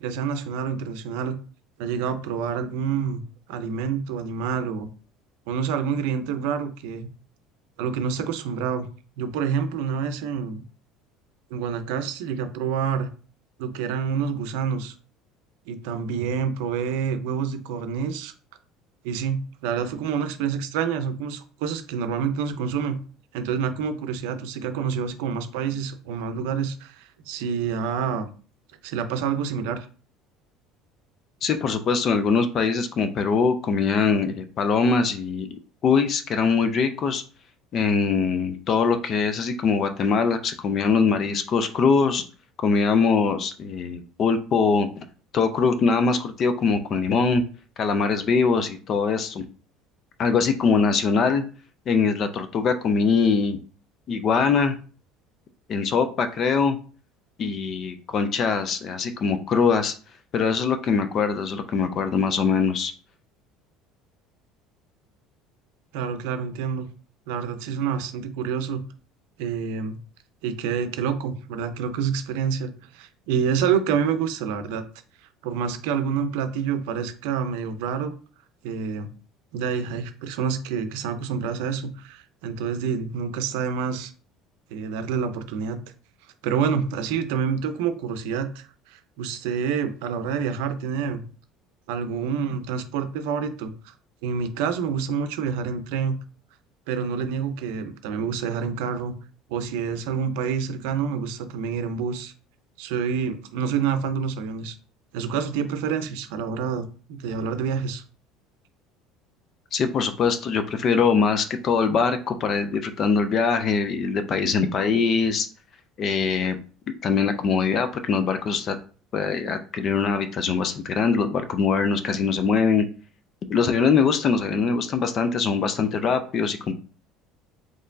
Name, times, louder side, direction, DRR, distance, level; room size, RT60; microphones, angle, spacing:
voice 1, 0.0-1.4 1.8-3.2 3.5-4.9 5.5-7.1 7.8-8.9 9.2-10.6 11.5-13.1 13.6-14.9 15.7-18.3 19.0-23.0 23.3-28.3 28.8-29.9 65.9-66.9 67.3-68.8 69.4-70.0 70.4-74.8 75.4-78.1 78.6-79.1 79.5-84.1 84.7-85.8 86.4-91.2 91.9-93.9 94.2-96.2 96.9-99.2 99.5-102.3 102.8-104.7 105.1-108.0, right 7 dB, 80° right, 9 dB, 0.5 m, -27 dB
voice 2, 31.4-35.5 35.8-37.2 37.7-42.2 42.6-44.9 45.3-47.4 47.8-49.5 50.2-51.4 51.9-53.6 54.1-54.8 55.7-56.8 57.4-59.9 60.3-62.9 109.7-115.5 116.0-116.6 117.0-118.8 119.1-122.9 123.5-126.7, left 5 dB, 30° left, 9 dB, 0.3 m, -22 dB
4.3 x 3.0 x 2.6 m, 0.39 s
cardioid pair, 180°, 0 cm